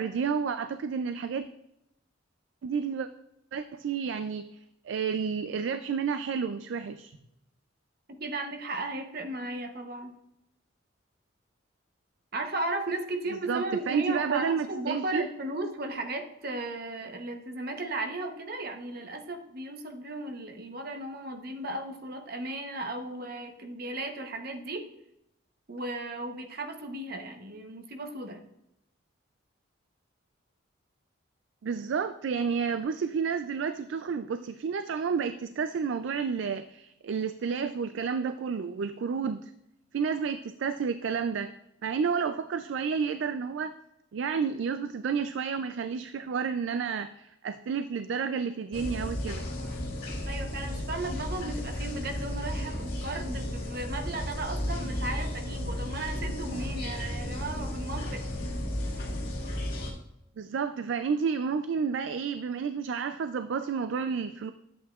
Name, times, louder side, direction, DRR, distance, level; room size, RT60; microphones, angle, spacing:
voice 1, 0.0-1.5 2.6-3.1 3.5-4.5 4.8-7.1 13.5-15.3 31.6-39.5 39.9-41.5 41.8-43.7 44.1-49.4 60.4-64.5, right 6 dB, 65° right, 10 dB, 0.3 m, -30 dB
voice 2, 8.2-10.2 12.3-24.8 25.7-28.4 50.3-58.2, right 2 dB, 50° right, 6 dB, 0.9 m, -35 dB
sound 1, 48.7-59.9, left 1 dB, 50° left, 1.9 m, -34 dB
11.0 x 8.0 x 2.4 m, 0.84 s
head